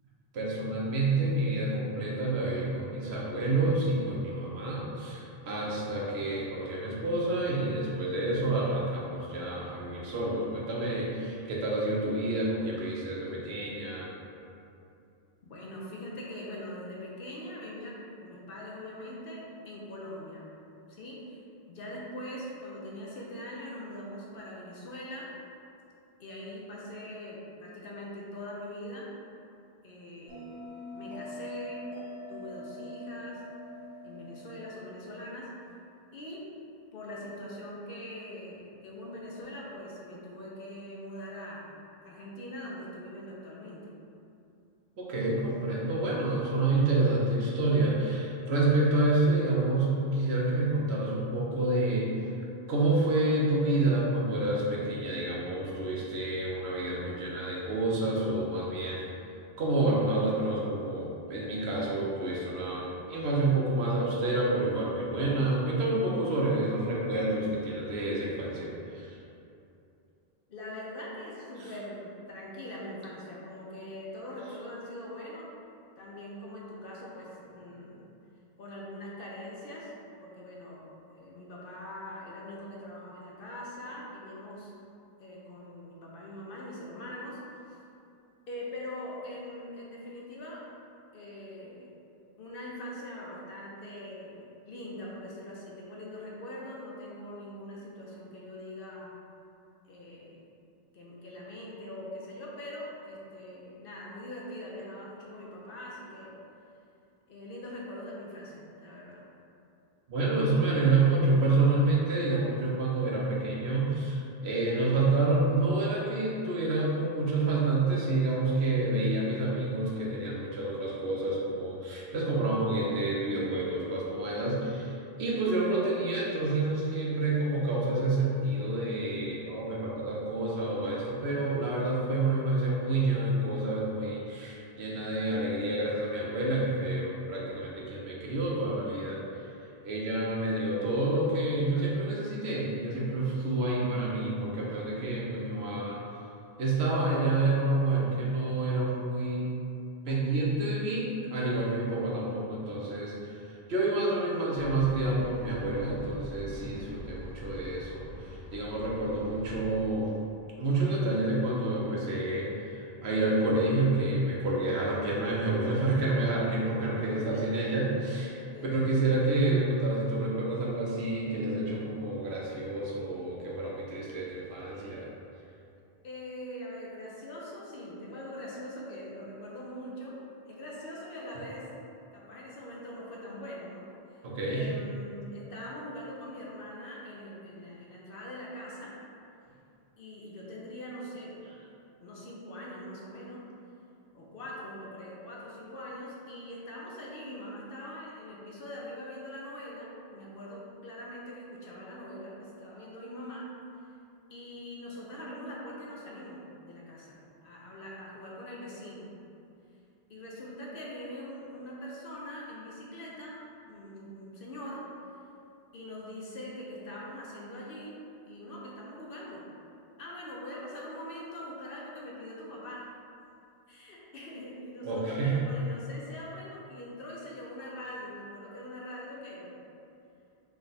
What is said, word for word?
Personalmente, mi vida completa la viví con mis abuelos y con mi mamá hasta que conocí a mi esposa y después de eso arrancamos ya a vivir solos. Cuéntame qué tal ha sido tu vida, con quién viviste desde pequeña. Bueno, fíjate que, bueno, desde pequeña vivía con mis padres, obviamente, en Colombia, ¿sí? Ya después, cuando tenía siete años, nos mudamos para Venezuela y ahí pasé prácticamente toda mi vida. Eh, Me casé, tuve dos hijas en Venezuela, son venezolanas, y por la situación que, que hubo en Venezuela, pues me tuve que mudar a Argentina, donde estoy viviendo actualmente. Ok, comprendo. Bueno, es una interesante historia. Respecto a esto, digamos, quisiera que me contaras un poco de cómo fue tu vida cuando eras pequeña. Digamos, ¿tuviste una vida muy llena de cosas o más bien, como algunas otras personas, como en mi caso, tuviste una infancia un poco más austera, pero igual muy buena? Cuéntame un poco sobre esos recuerdos que tienes de esa infancia. La verdad que súper tranquila mi infancia, como que todos los recuerdos han sido buenos, también como en tu caso, pues mm, con algunas carencias, porque bueno, eh, mi papá era el único que trabajaba en la casa, vivíamos eh, con mi papá, mi mamá y mis hermanos. Eh, pero en, en definitiva, eh, una infancia bastante linda, por decirlo así. Tengo lindos recuerdos, no tengo ninguna situación que yo diga eh, que, que lamente o qué sé yo, pero este, nada, muy divertida. Viajaba mucho con mi papá, así que eh, lindos recuerdos de mi infancia, la verdad. Bueno, eso me alegra mucho. Personalmente, digamos, yo cuando era pequeño, eh, nos faltaron, no era que tuviera como muchos faltantes, sí, digamos que veía a mis amigos que tenían muchas otras cosas, como les compraban juguetes, videojuegos, cosas como esas, y pues yo no lo tenía, entonces eso siempre como causa ese sentido de, oh, me falta tal cosa o eso, pero la verdad fue una infancia muy llena de cosas, muy llena de alegría gracias a mi abuela, que fue prácticamente quien me crió toda la vida. Ella me dio todo lo que yo siempre necesité. Ella siempre estuvo ahí para mí, porque a pesar de que pues mi mamá estaba, ella era una mujer que no era muy pendiente de mí, al igual que mi papá tampoco. Entonces, yo vi más una infancia más criada por mi abuela, entonces sí disfruté mucho de eso. Digamos, recuerdo mucho muchos detalles de cuando empecé a ir al colegio, que me colgué a la pierna de mi abuela para que no me dejaran ir porque no quería estar sin ella. Pero quisiera que me contaras si tú recuerdas algo así que hayas hecho como gracioso o que fuera muy triste de tu infancia. Eh, a ver, gracioso, sí, tengo algo gracioso que lo recuerdo mucho. Es gracioso y a la vez, capaz en ese momento no fue tan bueno, ¿no? Ok, Em, estábamos jugando con mi hermana en el- en la, en la entrada de la casa y, y yo tendría, no sé, unos cinco años más o menos, o cuatro, yo creo, cuatro o cinco años, y estábamos allí, mi mamá estaba en, en el piso de arriba viendo la novela, me acuerdo claramente que escuchaba la novela que estaba viendo mi mamá, y nosotras abrimos la puerta y nos salimos de la casa a hablar, a jugar con el vecino. Y resulta que viene un- una persona en bicicleta, un, un señor, y nos dice que qué estábamos haciendo allí, y no, que estamos jugando. Ah, bueno, voy a pasar un momento a buscar algo que me pidió tu papá. Y nosotros, ok. mira, no sé, ese hombre no- y entró y se llevó una radio. Me acuerdo que era una radio que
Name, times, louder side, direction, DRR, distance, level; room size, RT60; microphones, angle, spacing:
voice 1, 0.3-14.1 45.0-52.1 52.7-59.1 59.6-69.2 110.1-139.5 139.8-146.0 146.6-149.5 150.0-153.3 153.7-160.1 160.6-175.1 184.2-184.7 224.8-225.4, right 2 dB, 90° right, -4 dB, 1.0 m, -28 dB
voice 2, 15.4-20.4 20.9-21.4 21.7-25.3 26.2-29.1 29.8-30.5 30.9-31.9 32.3-33.5 34.0-35.5 36.1-36.5 36.9-41.7 42.0-43.9 70.5-75.5 76.0-78.0 78.6-79.9 80.2-80.8 81.1-84.7 85.2-87.8 88.5-90.7 91.1-91.9 92.4-99.1 99.8-100.4 100.9-106.3 107.3-109.2 167.1-167.6 168.5-168.8 176.0-180.2 180.5-181.7 182.1-189.0 190.0-191.4 192.0-193.5 194.1-203.5 204.3-209.1 210.1-214.9 215.7-217.9 218.3-219.5 220.0-222.9 223.7-229.5, left 1 dB, 65° left, -4 dB, 0.8 m, -42 dB
Bell, 30.3-35.4, left 1 dB, 35° right, 0.9 m, -43 dB
sound 1, 154.5-159.8, left 1 dB, 85° left, 1.1 m, -44 dB
3.5 x 2.3 x 3.9 m, 2.7 s
omnidirectional pair, 1.1 m